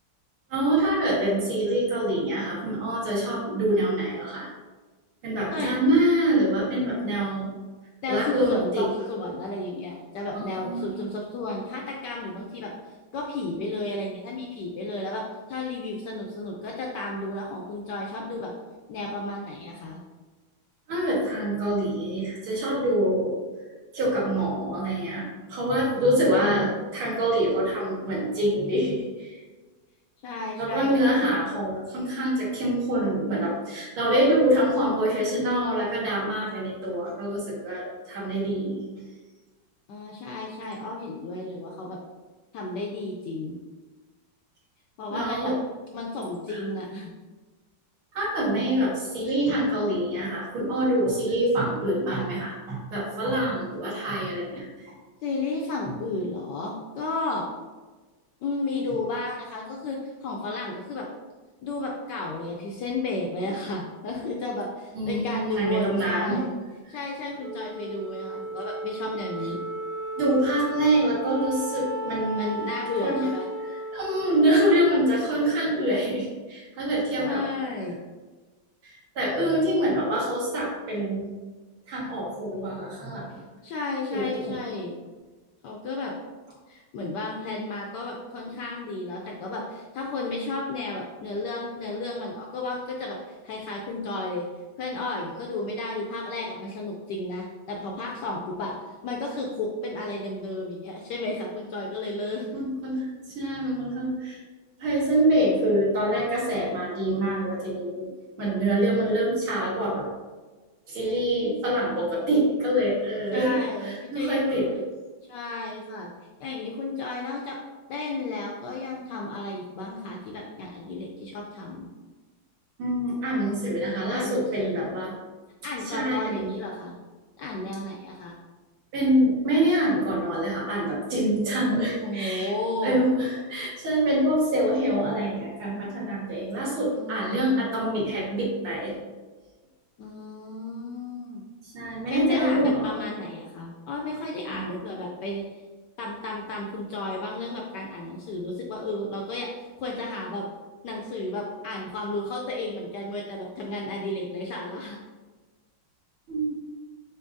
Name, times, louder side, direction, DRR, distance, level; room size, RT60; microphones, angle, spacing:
voice 1, 0.5-4.5 5.2-7.5 8.1-8.9 10.3-10.8 20.9-23.4 23.9-29.4 30.6-38.9 45.1-45.5 46.5-46.6 48.1-54.9 55.8-55.9 64.9-66.4 66.9-67.0 70.2-72.6 73.0-73.3 73.6-77.4 78.8-81.3 81.9-83.4 84.1-84.6 102.5-104.4 104.8-108.1 108.4-110.1 110.9-114.7 122.8-125.1 125.8-126.4 128.9-132.5 132.8-138.9 141.7-143.0 144.5-144.8 156.3-156.5, right 1 dB, 80° right, -6 dB, 2.4 m, -25 dB
voice 2, 8.0-15.2 15.5-18.5 18.9-20.0 25.9-26.6 30.2-31.3 39.9-42.0 42.5-43.6 45.0-45.5 45.9-47.1 55.2-57.4 58.4-61.1 61.6-66.5 66.9-69.6 72.4-73.5 77.2-78.0 83.6-85.0 85.6-86.1 86.7-94.5 94.8-102.5 113.3-114.8 115.3-116.1 116.4-117.6 117.9-121.9 124.1-125.0 125.6-126.9 127.4-128.4 132.0-133.0 136.9-137.7 140.0-141.5 142.1-145.6 146.0-150.5 150.8-155.0, left 2 dB, 75° left, -1 dB, 1.0 m, -33 dB
Wind instrument woodwind instrument, 67.4-76.0, right 1 dB, 50° right, 1.8 m, -35 dB
6.9 x 2.7 x 2.6 m, 1.3 s
omnidirectional pair, 2.3 m